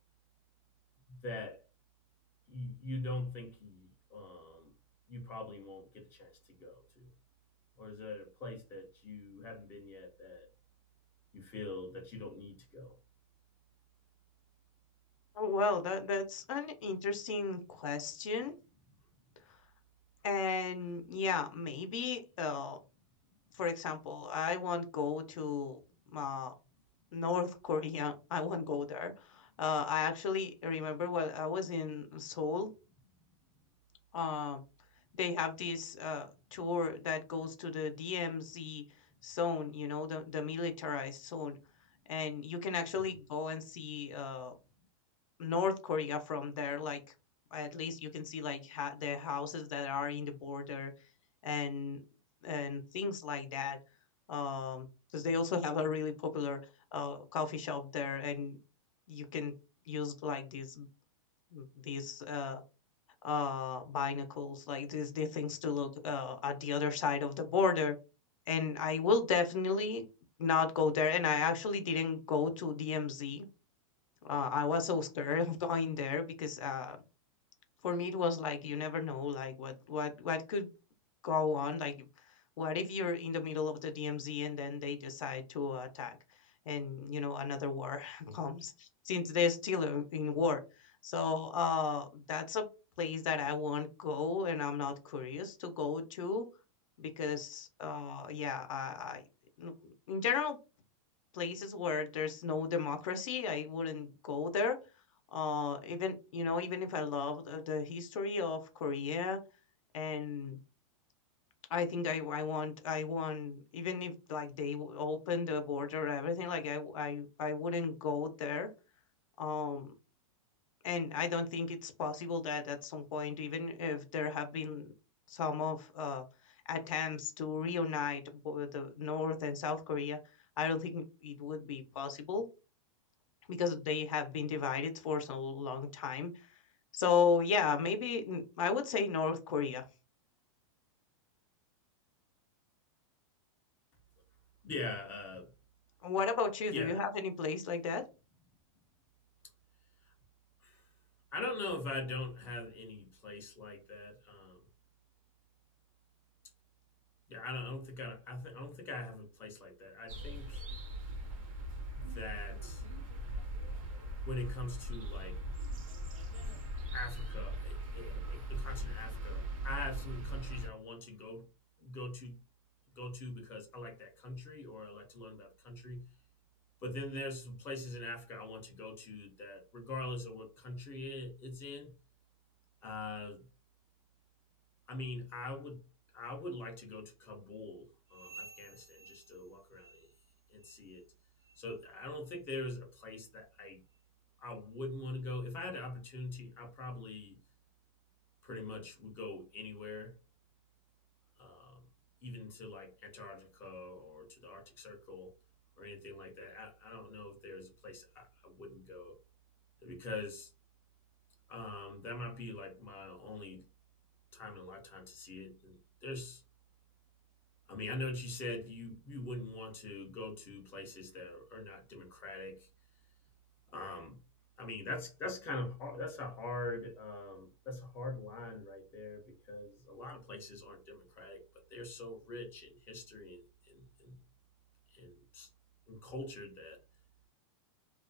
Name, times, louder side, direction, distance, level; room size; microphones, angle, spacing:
voice 1, 1.1-1.6 2.5-4.7 5.1-6.3 6.6-7.1 7.8-10.5 11.3-12.9 144.6-145.5 146.7-147.0 150.6-150.8 151.3-154.6 157.3-160.6 162.1-162.8 164.3-165.4 166.9-171.4 171.8-172.4 172.9-176.0 176.8-181.9 182.8-183.5 184.9-185.8 186.1-190.1 190.5-191.0 191.6-193.8 194.4-197.4 198.4-200.1 201.4-201.8 202.2-205.3 205.8-209.1 209.8-210.5 211.5-213.6 214.3-216.4 217.7-222.7 223.7-224.2 224.6-231.4 231.7-234.2 234.9-235.5 235.9-236.8, left 2 dB, 15° left, 0.3 m, -43 dB
voice 2, 15.4-18.5 20.2-22.8 23.5-25.8 26.1-26.5 27.1-32.7 34.1-34.6 35.2-38.8 39.2-41.6 42.1-44.5 45.4-47.0 47.5-50.9 51.4-52.0 52.4-53.8 54.3-54.9 55.1-56.6 56.9-58.6 59.1-59.5 59.9-60.9 61.5-62.6 63.2-68.0 68.5-70.1 70.4-73.5 74.2-77.0 77.8-80.7 81.2-82.0 82.6-86.2 86.7-92.7 93.0-96.4 97.0-99.2 99.6-99.7 100.1-100.6 101.3-104.8 105.3-109.4 109.9-110.6 111.7-118.7 119.4-119.9 120.8-124.9 125.3-126.2 126.7-130.2 130.6-132.5 133.5-136.6 136.9-139.9 146.0-148.0, left 5 dB, 75° left, 0.6 m, -34 dB
sound 1, 160.1-170.7, right 1 dB, 90° right, 0.8 m, -40 dB
sound 2, 188.1-190.3 190.6-191.0 191.4-191.6 192.2-192.4 193.1-193.2 193.9-194.0, right 3 dB, 45° right, 0.5 m, -54 dB
2.3 x 2.1 x 2.4 m
supercardioid pair, 170°, 17 cm